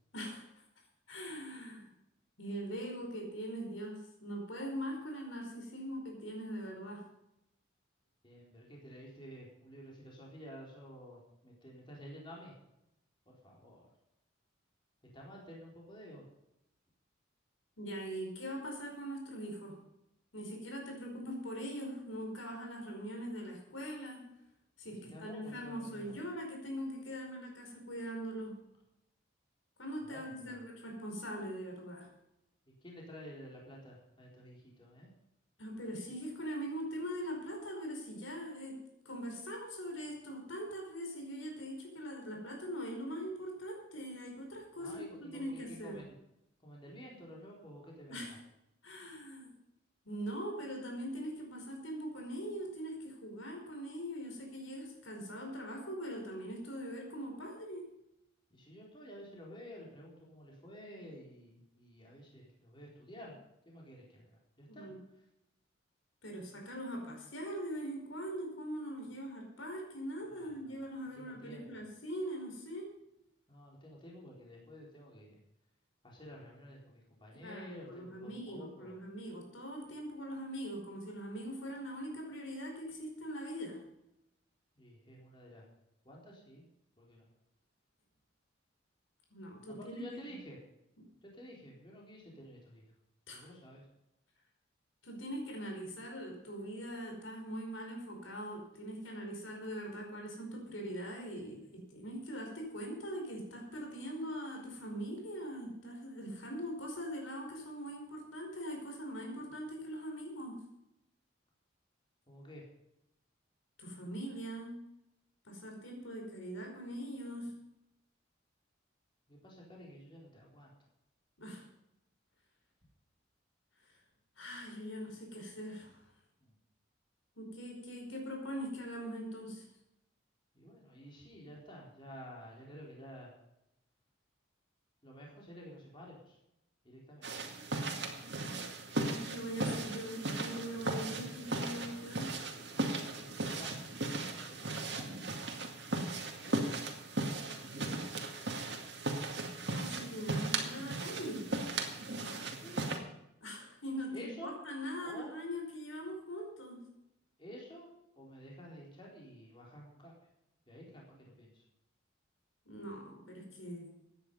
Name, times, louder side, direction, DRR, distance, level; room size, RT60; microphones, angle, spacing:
voice 1, 0.1-0.4 1.1-1.9 2.4-7.0 17.8-19.8 20.3-24.2 24.8-28.5 29.8-32.1 35.6-38.8 39.0-46.0 48.1-48.3 48.8-49.5 50.0-57.8 64.7-65.0 66.2-72.9 77.3-83.8 89.3-90.0 93.3-93.4 95.0-110.5 113.8-114.7 115.4-117.5 121.4-121.6 123.9-124.0 124.4-126.0 127.4-129.7 139.1-142.3 149.7-151.4 153.4-156.8 162.6-163.9, equal, 85° left, 1 dB, 5.0 m, -42 dB
voice 2, 8.2-12.5 13.4-13.9 15.1-16.3 24.8-26.1 30.1-30.6 32.8-35.1 44.8-46.1 46.6-48.4 58.5-63.3 63.7-64.9 70.2-70.8 71.1-71.8 73.5-75.4 76.0-79.0 84.8-85.7 86.0-86.6 87.0-87.3 89.7-90.6 91.2-92.8 93.3-93.8 112.3-112.6 119.3-120.7 126.4-126.6 130.5-133.3 135.0-136.4 136.8-137.3 142.7-145.4 146.1-146.6 147.6-148.6 152.5-152.9 154.1-154.6 155.0-155.3 157.4-160.1 160.7-161.0 161.4-161.6, equal, 25° left, -3 dB, 4.1 m, -51 dB
sound 1, 137.2-153.0, right 2 dB, 60° right, 2.2 m, -37 dB
16.0 x 10.0 x 5.5 m, 0.84 s
head